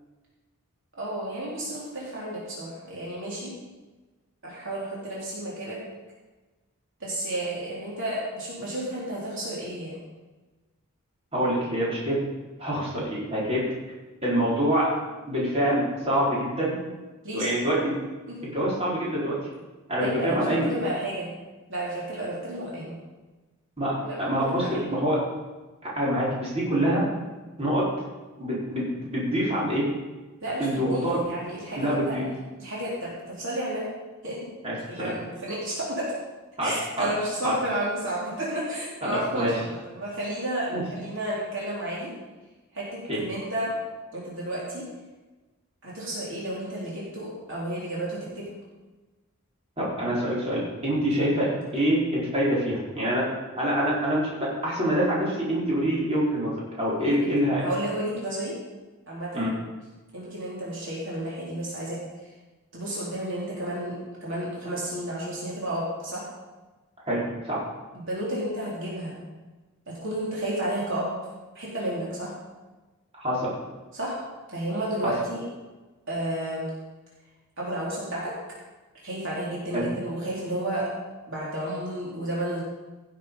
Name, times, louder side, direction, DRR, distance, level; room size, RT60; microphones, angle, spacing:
voice 1, 1.0-3.5 4.4-5.8 7.0-10.0 17.2-17.6 18.3-18.4 20.0-21.3 21.7-23.0 24.0-24.8 30.4-32.2 32.6-33.9 34.2-34.5 34.9-36.1 36.6-42.1 42.7-43.7 44.1-44.9 45.8-48.5 57.0-57.3 57.6-58.6 59.1-59.4 60.1-62.0 62.7-66.2 67.9-69.1 69.9-71.2 71.5-72.3 73.9-74.2 74.5-75.4 76.1-76.6 77.6-78.3 79.0-80.9 81.3-82.6, right 1 dB, 55° right, -6 dB, 3.4 m, -32 dB
voice 2, 11.3-12.2 12.6-13.6 14.2-14.9 15.3-16.8 17.3-18.0 18.4-19.4 19.9-20.7 23.8-25.2 26.0-27.0 27.6-27.9 28.4-29.8 30.6-31.2 31.8-32.2 34.6-35.1 36.6-37.1 37.4-37.6 39.0-39.6 40.7-40.8 43.1-43.2 49.8-53.3 53.5-57.7 59.3-59.5 67.1-67.6 73.2-73.5 75.0-75.1 79.7-79.9, equal, 25° right, -6 dB, 4.4 m, -26 dB
16.5 x 7.4 x 5.5 m, 1.2 s
head